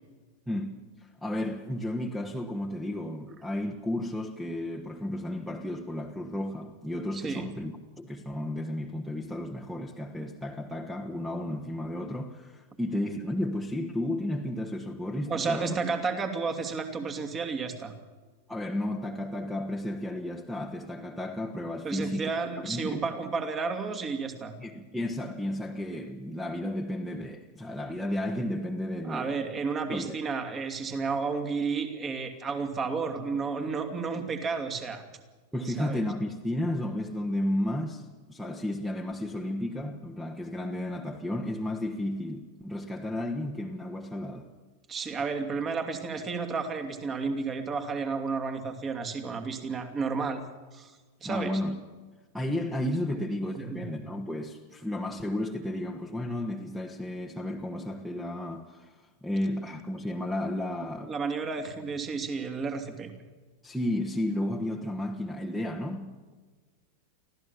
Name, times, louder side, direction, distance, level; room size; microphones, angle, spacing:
voice 1, 0.5-15.8 18.5-23.0 24.6-29.4 29.9-30.1 35.5-44.5 51.2-51.7 52.3-61.1 63.6-66.3, left 1 dB, ahead, 1.6 m, -33 dB
voice 2, 7.1-7.5 15.3-17.9 21.8-24.5 29.0-35.0 35.7-36.0 44.9-50.4 50.7-50.9 51.2-51.6 53.5-53.8 61.0-63.1, right 4 dB, 25° right, 2.8 m, -32 dB
24.5 x 16.0 x 7.2 m
figure-of-eight pair, 90°, 0 cm